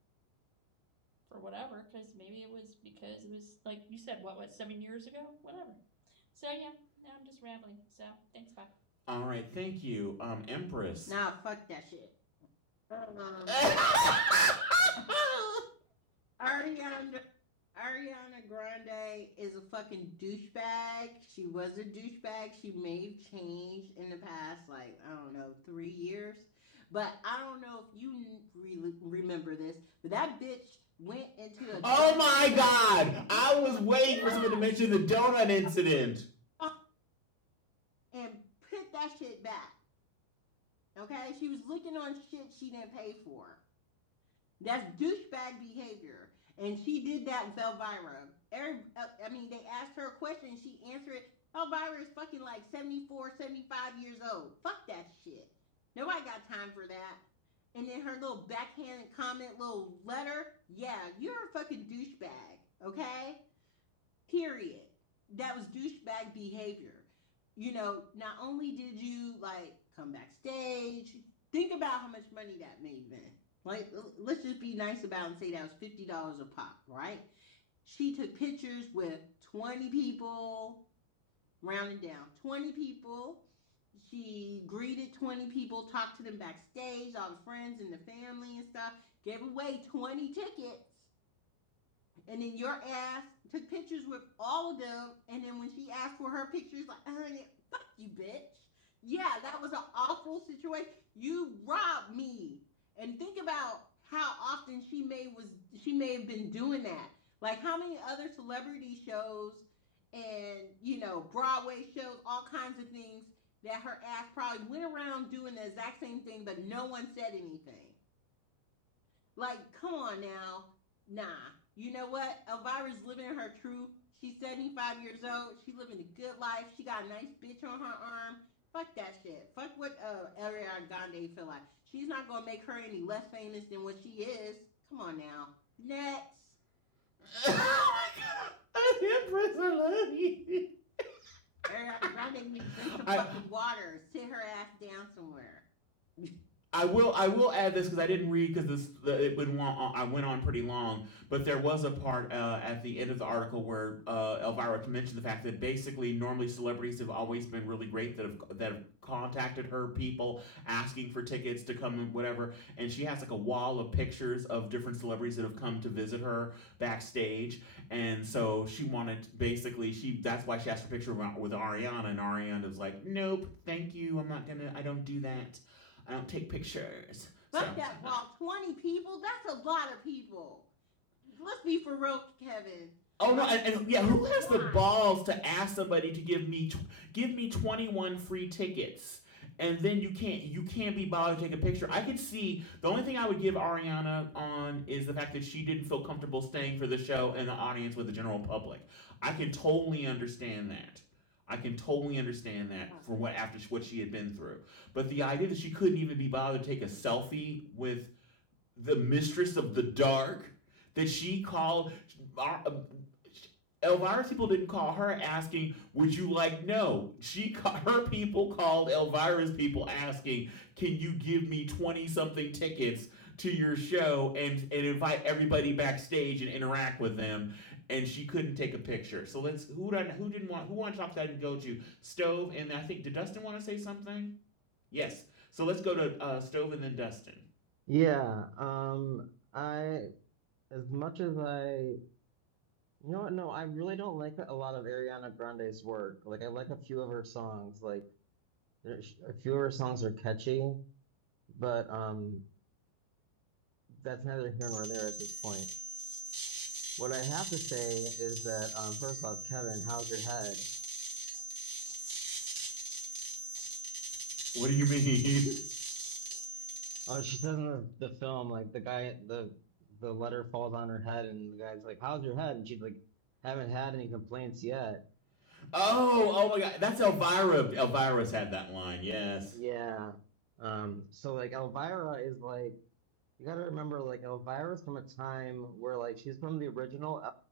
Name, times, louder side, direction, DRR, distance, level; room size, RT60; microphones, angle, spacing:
voice 1, 1.3-5.8 6.1-8.7 33.9-34.6, right 2 dB, 30° right, 4 dB, 2.3 m, -45 dB
voice 2, 9.1-11.1 13.5-15.6 31.6-36.2 137.2-140.6 141.0-141.4 141.6-141.7 142.6-143.4 146.7-177.3 177.6-177.7 183.2-200.8 201.5-208.1 208.8-210.5 210.7-213.0 213.3-213.5 213.8-234.3 234.9-235.1 235.6-237.2 264.5-265.6 275.5-279.6, left 1 dB, 35° left, 4 dB, 1.7 m, -32 dB
voice 3, 11.1-12.1 12.9-13.5 16.4-17.2 17.8-32.7 33.3-33.4 36.6-36.7 38.1-39.7 41.0-43.5 44.6-51.2 51.5-55.4 56.0-57.2 57.7-63.3 64.3-64.9 65.3-67.0 67.6-71.2 71.5-73.3 73.6-77.6 77.9-80.7 81.6-83.3 83.9-90.8 92.3-93.2 93.5-97.5 98.0-98.7 99.0-100.9 101.2-102.6 103.0-107.1 107.4-109.6 110.1-113.2 113.6-117.9 119.4-120.6 121.1-128.4 128.7-131.6 131.9-134.6 134.9-135.5 135.8-136.5 141.7-145.6 146.2-146.3 177.5-180.6 181.2-182.9 183.3-183.5 184.5-184.8 202.9-203.0, left 6 dB, 85° left, 5 dB, 1.6 m, -40 dB
voice 4, 237.9-239.3 239.5-240.1 240.7-242.0 243.0-248.0 248.8-250.8 251.5-252.4 254.0-255.7 257.0-260.7 267.1-269.5 270.0-273.0 273.4-275.0 279.5-280.2 280.6-282.7 283.4-287.3, right 9 dB, 85° right, 13 dB, 3.9 m, -37 dB
sound 1, 254.6-267.5, right 3 dB, 45° right, 1.9 m, -41 dB
17.5 x 6.6 x 9.2 m, 0.38 s
omnidirectional pair, 5.9 m